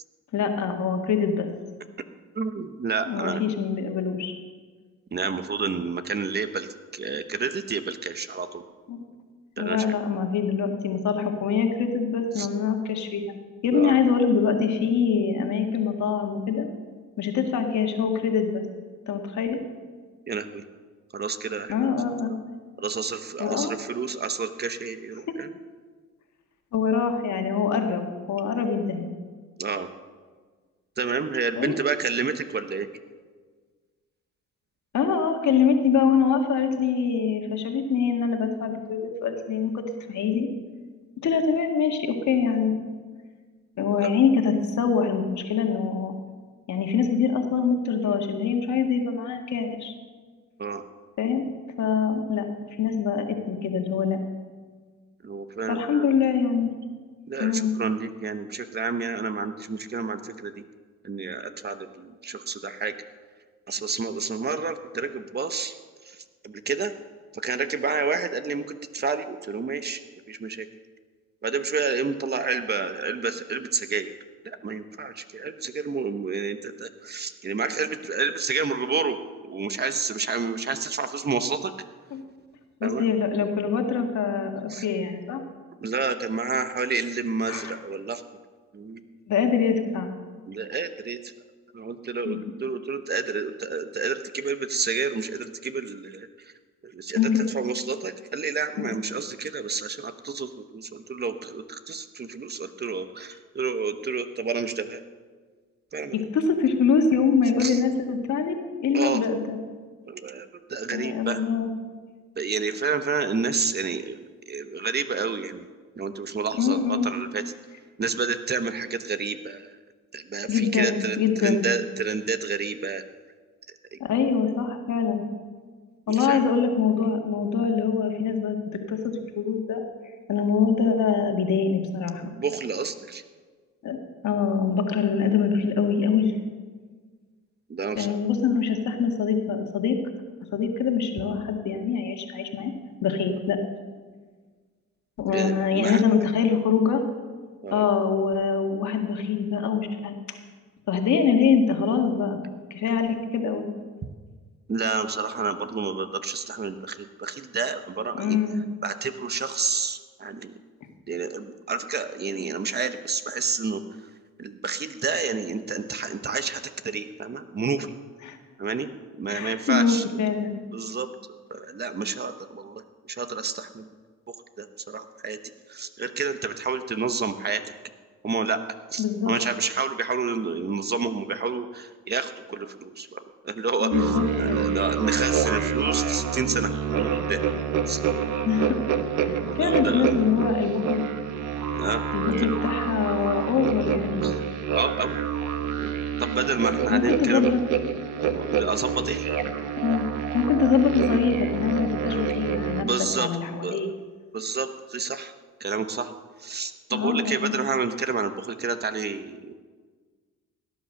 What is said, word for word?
لأ، هو credit بس. لا ما أنا فيش، ما بيقبلوش. لا، المفروض ان المكان اللي يقبل كريدت يقبل كاش على طول. ده انا لا شايف. لا، ما في دلوقتي مصالح حكومية كريدت بس، ممنوع الكاش فيها. يا ابني اه. عايزة اقولك دلوقتي في أماكن مطاعم وكده مش هتدفع كاش، هو كريدت بس. انت متخيل؟ يا لهوي. خلاص كده اه احنا. اه خلاص اصرف اه اه. اصرف فلوس، اصرف كاش يروح يعني. هو راح يعني، هو قرب هو قرب ينتهي. اه. تمام. هي البنت بس بقى كلمتك ولا ايه؟ اه اه كلمتني بقى وانا واقفة، قالت لي، فشافتني هي ان انا بدفع بكريدت، فقالت لي ممكن تدفعي لي. قلت لها تمام ماشي اوكي يعني. هو لا. يعني كانت هتتسوح، المشكلة انه يعني في ناس كتير اصلا ما بترضاش، اللي هي مش عايزة يبقى معاها كاش. اه. فاهم؟ فلا، في ناس بقى اتم كده اللي هو لا. هو فعلا. فالحمد لله يعني. لا، امم شكرا ليك يعني بشكل عام، يعني انا ما عنديش مشكله مع الفكره دي، اني ادفع للشخص ده حاجه. اصل بس بس مره كنت راكب باص قبل كده، فكان راكب معايا واحد قال لي ممكن تدفع لي، قلت له ماشي مفيش مشاكل. بعدها بشويه قام مطلع علبه علبه علبه سجاير. لا ما ينفعش كده، علبه سجاير م... م- يعني انت أنت- يعني معاك علبه علبه سجاير من ريبورو، ومش عايز مش عايز مش عايز تدفع فلوس مواصلاتك. بس فاهمة؟ هي لو لو كليوباترا فا اوكي يعني، صح. لا، كان معاها حوالي اللي ازرق ولا احمر. ده قادر يدفع. ده قادر يدفع. انا قلت له قلت له قلت له انت قادر انت أنت قادر تجيب علبه السجاير ومش قادر تجيب ال... مش قادر تدفع مواصلاتك. قال لي لا يا عم مش قصدي كده، بس عشان اقتصد في الفلوس. قلت له لو بت- بتقتصد في الفلوس، قلت له قلت له قلت له طب انا مش تمام. فاهم؟ يقتصد في الفلوس يوم ما يقول للناس ادفع لي؟ ايه اه. المبدأ ده؟ مبدأ غريب يا بقى. الله. يعني فعلا فعلا الناس يعني غريبة قوي يعني. لو انت مش ملاحظة الفترة اللي فاتت، الناس بدأت تعمل حاجات غريبة. بقى في كده جدا ترند- جدا. ترندات ترندات غريبة. ايوه صح فعلا. والله فاهم؟ عايزه اقول لك موضوع موضوع اللي هو في ناس بقى بتقتصد في الفلوس ده. انا الموضوع ده بيضايقني بصراحه. بخل قصدك؟ اه بكره البني ادم البخيل قوي قوي. ده انا بصراحة. يعني بص، انا مش هستحمل صديق صديق صديق كده، مش اللي هو حد يعني عايش عايش معاه بخيل، لا. ما إيه، ما يعني ما مثلا تخيل خروجه، اه. اه و- وواحد بخيل بقى ومش عارف. طب هتضايقني ليه؟ انت خلاص بقى كفايه عليك كده قوي. لا بصراحة انا برضو ما بقدرش استحمل البخيل. البخيل ده عبارة عن ايه؟ امم بعتبره شخص يعني. يعني على فكرة يعني انا مش عارف، بس بحس انه البخيل ده يعني انت انت ح- انت عايش حياتك كده ليه؟ فاهمة؟ منوفي. فاهماني؟ ما, ما ينفعش. منوفي فعلا. بالظبط. لا مش هقدر، والله مش هقدر استحمل البخل ده بصراحة في حياتي. غير كده انت بتحاول تنظم حياتك، هما لا. هما مش بالظبط مش حاولوا بيحاولوا ينظموا، هم بيحاولوا ياخدوا كل الفلوس. فاهمة؟ اللي هو بالظبط. لا، نخزن الفلوس ل ستين سنة قدام. اللي هو فعلا ده. الناس اللي هو البخل اه. البخل بتاعها اوفر يعني. اه قوي. طب بدل ما احنا قاعدين ممكن نتكلم، تظبط. اظبط ايه؟ مم. ممكن تظبط مصاريفك، ان انت ما تبقاش بخيل على نفسك وعلى بالظبط. اللي حواليك. بالظبط دي صح، كلامك صح. اه طب اقول لك اه ايه، بدل اه. ما احنا بنتكلم عن البخل كده، تعالي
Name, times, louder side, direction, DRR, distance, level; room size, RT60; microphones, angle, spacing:
voice 1, 0.3-1.5 3.1-4.3 8.9-9.0 9.6-13.3 13.6-16.7 17.2-18.6 19.1-19.6 21.7-22.3 23.4-23.7 26.7-29.1 31.6-31.8 34.9-40.5 41.2-42.7 43.8-46.1 46.7-49.9 51.2-51.4 51.8-52.5 52.8-54.2 55.7-56.7 57.4-57.7 82.1-82.2 82.8-85.4 87.5-87.7 89.3-90.1 92.3-92.4 97.1-97.5 106.1-109.6 110.9-111.7 116.6-117.1 120.5-121.6 124.0-125.2 126.1-128.6 128.9-129.8 130.3-132.2 133.8-134.0 134.2-136.3 138.0-140.0 140.5-142.7 143.0-143.6 145.2-147.0 147.7-150.1 150.9-152.4 152.7-153.7 158.2-158.6 168.2-168.4 169.3-170.6 179.0-179.3 183.8-184.7 188.5-188.8 189.2-191.1 192.1-194.2 196.9-197.6 199.8-200.1 200.3-202.9 203.2-203.9 206.9-207.5, left 6 dB, 70° left, 4 dB, 1.9 m, -24 dB
voice 2, 2.4-3.4 5.1-8.6 9.6-9.9 12.4-12.5 13.7-14.0 20.3-20.6 21.1-21.9 22.8-25.5 29.6-29.9 31.0-32.9 44.0-44.1 50.6-50.8 55.2-56.1 57.3-60.5 61.0-62.9 63.7-65.7 66.0-66.2 66.4-66.9 67.3-70.0 70.3-70.7 71.4-74.1 74.4-79.2 79.5-81.7 82.8-83.0 84.7-84.9 85.8-88.2 88.7-89.0 90.5-91.3 91.7-96.5 96.8-105.0 105.9-106.2 107.6-107.8 108.9-109.2 110.1-111.4 112.4-115.7 116.0-117.4 118.0-119.8 120.1-123.0 123.9-124.0 126.1-126.5 132.2-133.2 137.7-138.1 143.3-143.4 145.3-146.0 147.6-147.9 154.7-158.4 158.8-160.6 161.1-163.8 164.4-167.9 168.6-168.9 169.2-170.0 170.7-173.9 174.3-175.4 175.7-177.6 178.2-178.6 178.9-187.4 187.9-188.0 189.5-190.1 191.7-192.5 194.2-194.4 194.7-195.2 195.8-195.9 196.2-197.6 198.2-199.2 202.0-202.3 202.7-203.3 203.6-203.8 204.3-205.3 205.6-206.1 206.4-209.5, right 5 dB, 35° right, 11 dB, 0.9 m, -29 dB
sound 1, 183.9-202.8, right 8 dB, 80° right, 1.1 m, -27 dB
17.0 x 10.0 x 6.5 m, 1.5 s
cardioid pair, 90°, 30 cm